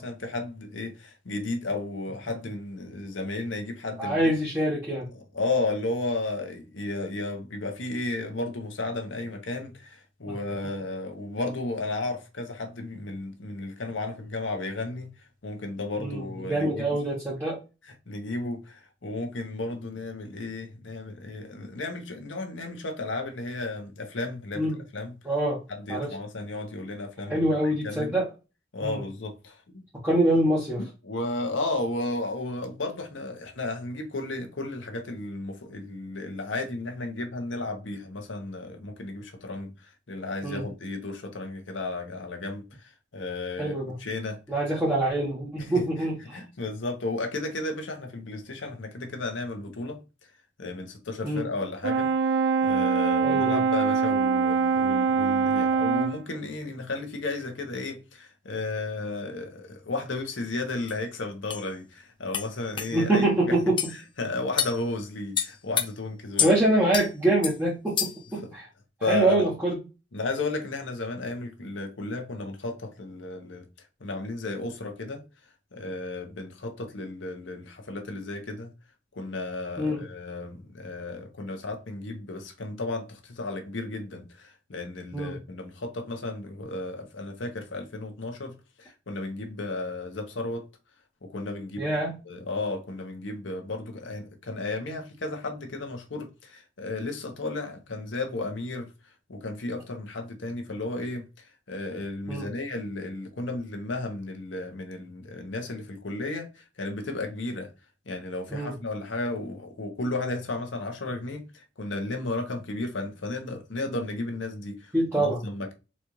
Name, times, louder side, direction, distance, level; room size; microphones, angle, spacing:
voice 1, 0.0-4.3 5.1-15.1 15.4-17.0 18.1-25.1 25.9-28.1 28.7-29.8 31.0-44.4 45.7-45.8 46.3-50.0 50.6-52.1 52.6-63.7 64.2-66.6 69.0-69.5 70.1-73.7 74.0-75.2 75.7-78.7 79.1-90.6 91.2-91.9 92.2-98.9 99.3-107.7 108.1-115.7, left 2 dB, 75° left, 0.9 m, -33 dB
voice 2, 4.0-5.1 16.0-17.6 24.6-24.8 25.2-25.6 25.9-26.1 27.3-28.3 28.8-29.0 30.0-30.8 40.4-40.6 43.6-44.0 44.5-46.4 51.2-51.5 53.2-53.7 62.9-63.9 66.4-68.6 69.1-69.8 79.8-80.0 85.1-85.4 91.8-92.2 102.3-102.5 108.5-108.8 114.9-115.4, right 1 dB, 10° right, 0.9 m, -25 dB
Brass instrument, 51.8-56.2, right 5 dB, 65° right, 0.3 m, -23 dB
sound 1, 60.9-61.0 61.5-61.6 62.3-62.5 62.8-62.9 63.8-63.9 64.6-64.8 65.4-65.9 66.4-66.5 66.9-67.1 67.4-67.6 68.0-68.3, left 8 dB, 25° left, 0.4 m, -27 dB
4.1 x 2.4 x 3.0 m
head